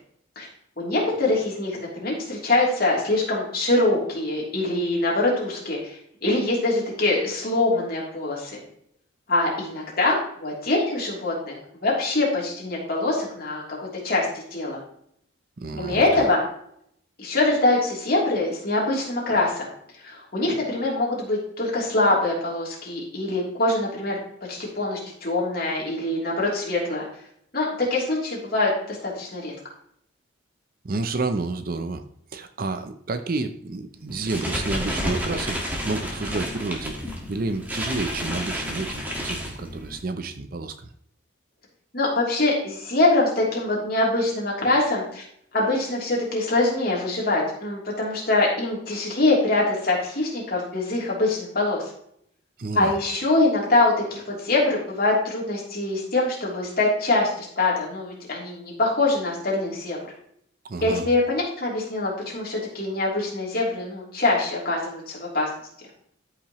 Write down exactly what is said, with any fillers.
У некоторых из них, например, встречаются слишком широкие или, наоборот, узкие, или есть даже такие сломанные волосы. А иногда у отдельных животных вообще почти нет полосок на какой-то части тела. Кроме М, окей. этого, еще рождаются зебры с необычным окрасом. У них, например, могут быть только слабые полоски, или кожа, например, почти полностью темная, или наоборот светлая. Но такие случаи бывают достаточно редко. Ну, все равно здорово. А какие м, зебры с необычными окрасами могут выживать в природе? Или им тяжелее, чем обычным людям, те, которые с необычными полосками? Но вообще зебрам с таким вот необычным окрасом обычно все-таки сложнее выживать, м, потому что им тяжелее прятаться от хищников без их обычных полос. А Да. еще иногда у таких вот зебр бывают трудности с тем, чтобы стать частью стада, ну ведь они не похожи на остальных зебр. Я Ага. тебе понятно объяснила, почему все-таки необычные зебры ну, чаще оказываются в опасности?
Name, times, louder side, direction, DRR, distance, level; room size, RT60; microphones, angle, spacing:
voice 1, 0.8-8.6 9.3-14.8 15.7-16.4 17.2-19.7 20.0-24.2 24.5-27.1 27.5-29.5 41.9-45.2 45.5-51.9 52.7-60.0 60.8-65.5, left 2 dB, 45° left, -3 dB, 3.1 m, -24 dB
voice 2, 15.6-16.2 30.8-32.0 32.3-37.0 37.3-40.9 52.6-53.0 60.6-61.1, right 3 dB, 45° right, 9 dB, 0.6 m, -30 dB
sound 1, 34.1-40.0, equal, 10° right, 1.7 m, -31 dB
13.0 x 5.9 x 3.0 m, 0.70 s
head